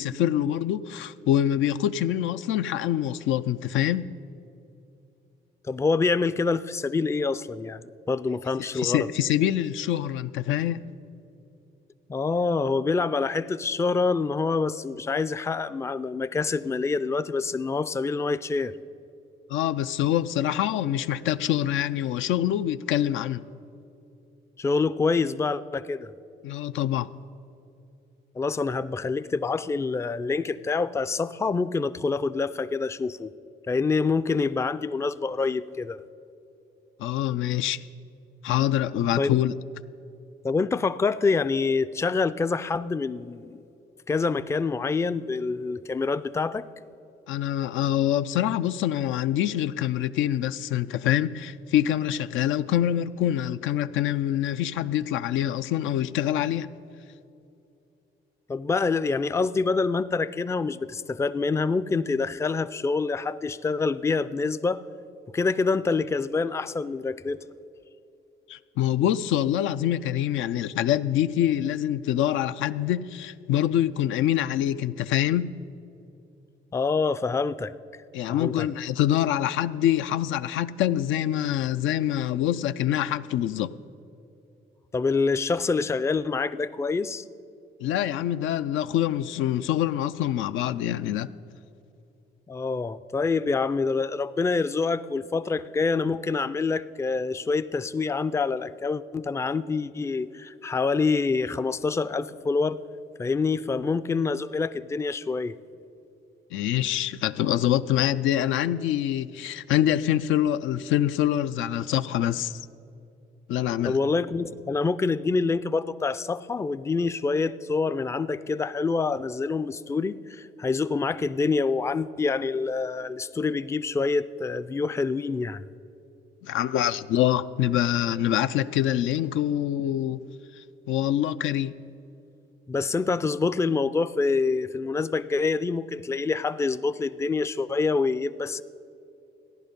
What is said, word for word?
بيسافر له برضه هو ما بياخدش منه اصلا حق المواصلات، انت فاهم؟ طب هو بيعمل كده في سبيل ايه اصلا يعني؟ برضه ما فهمتش في, س... الغرض. في سبيل الشهرة، انت فاهم؟ اه هو بيلعب على حتة الشهرة، ان هو بس مش عايز يحقق مع مكاسب مالية دلوقتي، بس ان هو في سبيل ان هو يتشهر. اه بس هو بصراحة هو مش محتاج شهرة، يعني هو شغله بيتكلم عنه. شغله كويس بقى على كده. اه طبعا. خلاص انا هبقى خليك تبعت لي اللينك بتاعه بتاع الصفحة، وممكن ادخل اخد لفة كده اشوفه، لان ممكن يبقى عندي مناسبة قريب كده. اه ماشي، حاضر ابقى ابعتهولك. طب انت فكرت يعني تشغل كذا حد من في كذا مكان معين بالكاميرات بتاعتك؟ انا آه بصراحة بص انا ما عنديش غير كاميرتين بس، انت فاهم؟ في كاميرا شغالة وكاميرا مركونة، الكاميرا التانية ما فيش حد يطلع عليها اصلا او يشتغل عليها. طب بقى يعني قصدي بدل ما انت راكنها ومش بتستفاد منها، ممكن تدخلها في شغل حد يشتغل بيها بنسبة، وكده كده انت اللي كسبان احسن من ركنتها. ما هو بص والله العظيم يا كريم، يعني الحاجات دي تي لازم تدور على حد برضو يكون امين عليك، انت فاهم؟ اه فهمتك يعني ممكن فهمتك تدور على حد يحافظ على حاجتك زي ما زي ما بص اكنها حاجته بالظبط. طب الشخص اللي شغال معاك ده كويس؟ لا يا عم، ده ده اخويا من ص- من صغرنا اصلا مع بعض يعني ده. اه طيب يا عم، ده ربنا يرزقك. والفترة الجاية انا ممكن اعمل لك آه، شوية تسويق عندي على الاكونت. انا عندي حوالي خمستاشر الف فولور، فاهمني؟ فممكن ازق لك الدنيا شوية. ايش هتبقى ظبطت معايا قد ايه؟ انا عندي عندي ألفين فولو ألفين فولورز على الصفحة بس اللي انا طب اعملها. والله كويس، انا ممكن اديني اللينك برضو بتاع الصفحة، واديني شوية صور من عندك كده حلوة انزلهم ستوري، هيزقوا معاك الدنيا. وعندي يعني ال- الستوري بتجيب شوية فيو حلوين يعني. يا عم على الله، نبقى نبعت لك كده اللينك و... والله كريم. بس انت هتظبط لي الموضوع في في المناسبة الجاية دي، ممكن تلاقي لي حد يظبط لي الدنيا شوية ويبقى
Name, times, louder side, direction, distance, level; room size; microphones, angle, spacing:
voice 1, 0.0-4.1 8.6-10.9 19.5-23.4 26.4-27.1 37.0-37.8 38.4-39.5 47.3-56.7 68.5-75.5 78.1-83.7 87.8-91.3 106.5-112.6 113.5-114.0 126.4-130.2 130.6-131.8, left 11 dB, 80° left, 0.4 m, -25 dB
voice 2, 5.7-9.1 12.1-18.7 24.6-26.1 28.4-33.3 33.7-36.0 39.2-39.4 40.4-43.6 44.1-46.7 58.5-64.8 65.3-67.4 76.7-77.7 78.3-78.7 84.9-87.2 92.5-102.8 103.2-105.5 113.8-125.7 132.7-138.6, left 4 dB, 15° left, 0.3 m, -26 dB
15.0 x 10.5 x 5.2 m
cardioid pair, 90°, 20 cm